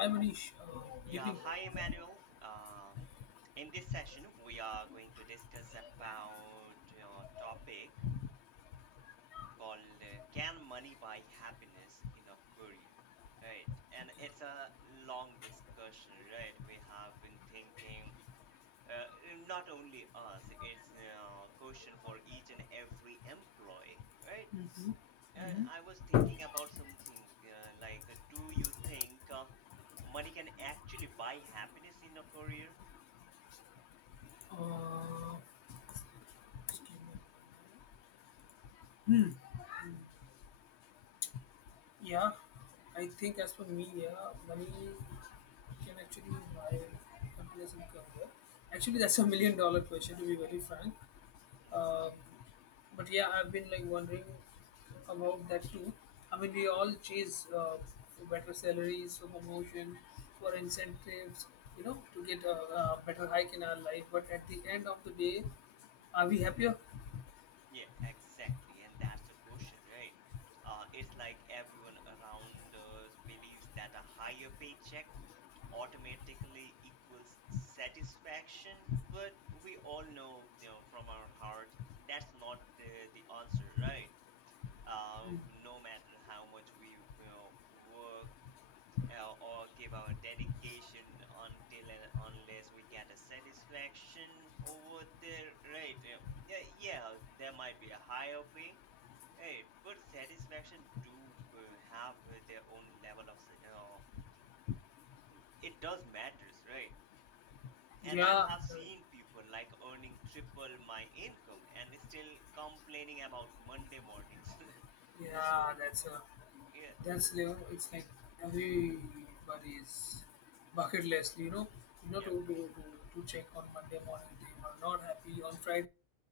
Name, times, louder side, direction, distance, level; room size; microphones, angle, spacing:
voice 1, 0.0-1.4 1.7-1.8 7.4-7.5 24.5-24.9 25.4-25.7 26.1-26.3 34.5-35.4 37.0-37.1 39.1-39.3 39.7-40.0 42.0-42.3 43.0-44.9 46.3-46.9 47.6-47.7 48.2-48.3 48.8-50.9 51.7-52.1 53.1-54.2 55.1-55.9 56.3-57.8 58.3-59.9 60.4-61.3 61.8-65.4 66.1-66.7 85.3-85.5 108.0-108.8 115.2-116.2 117.0-118.0 118.4-119.0 119.5-119.8 120.7-121.7 122.1-122.7 123.2-124.2 124.8-125.9, left 11 dB, 85° left, 0.9 m, -36 dB
voice 2, 1.1-3.1 3.6-7.9 9.6-12.9 13.4-13.6 13.9-18.1 18.9-24.5 25.3-29.5 30.0-32.7 35.7-35.8 51.6-51.8 67.7-70.1 70.6-75.0 75.7-81.7 82.0-84.1 84.8-88.3 89.1-98.8 99.4-104.0 105.3-106.9 108.0-115.7 116.0-116.1 116.7-116.9 122.1-122.3, right 5 dB, 75° right, 1.2 m, -50 dB
9.6 x 4.7 x 2.7 m
omnidirectional pair, 1.1 m